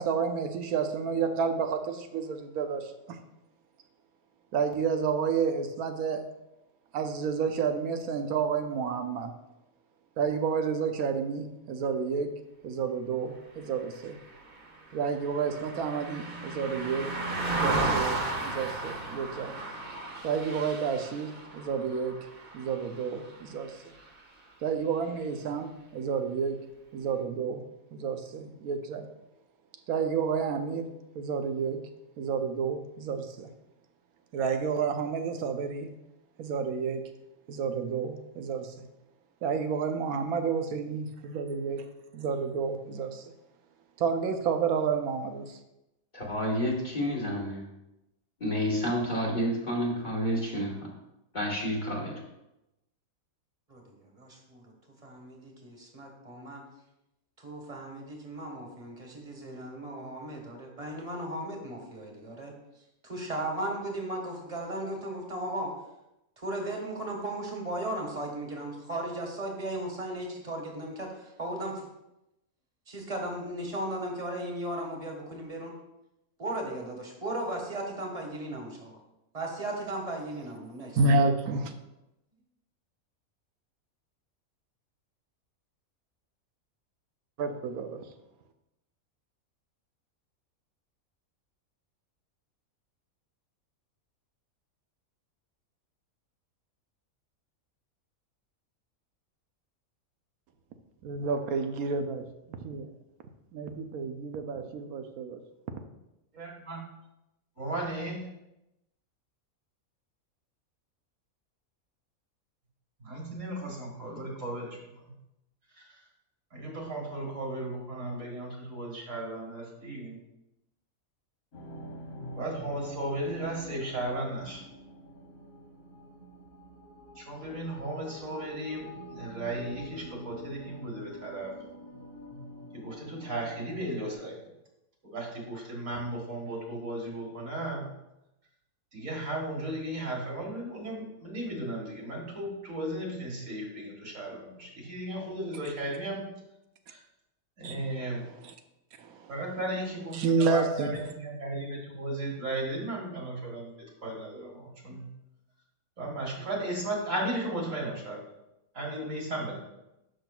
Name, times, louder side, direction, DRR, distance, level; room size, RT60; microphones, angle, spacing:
voice 1, 0.0-3.2 4.5-6.3 6.9-9.3 10.2-12.3 12.6-14.2 14.9-17.1 17.5-19.5 20.2-22.2 22.5-23.7 24.6-26.6 26.9-27.6 27.9-29.1 29.9-31.9 32.2-33.5 34.3-36.0 36.4-37.1 37.5-38.9 39.4-41.9 42.1-43.3 44.0-45.6 81.0-81.7 87.4-88.0 101.0-102.9 103.5-105.4 145.5-145.7 147.6-148.5 149.0-149.4 150.1-150.9, right 5 dB, 90° right, 6 dB, 1.1 m, -30 dB
Car passing by, 14.0-23.6 24.0-24.2, right 2 dB, 45° right, 1.2 m, -34 dB
voice 2, 46.1-47.7 48.4-50.9 51.3-52.2, equal, 35° left, -3 dB, 1.5 m, -30 dB
voice 3, 53.7-54.7 55.0-56.6 57.4-62.5 63.0-65.7 66.4-71.9 72.9-75.7 76.4-79.0 79.3-81.0, right 1 dB, 25° right, 1 dB, 1.5 m, -36 dB
voice 4, 106.3-106.8 107.6-108.2 113.0-115.1 116.5-120.2 122.4-124.6 127.2-131.5 132.7-134.4 135.0-137.9 138.9-146.2 146.9-147.0 147.6-148.2 149.3-153.7 154.0-155.0 156.0-158.2 158.8-159.6, right 1 dB, 65° right, -1 dB, 2.1 m, -35 dB
sound 1, 121.5-134.2, equal, 85° left, 2.2 m, -46 dB
11.5 x 5.9 x 2.3 m, 0.90 s
omnidirectional pair, 1.5 m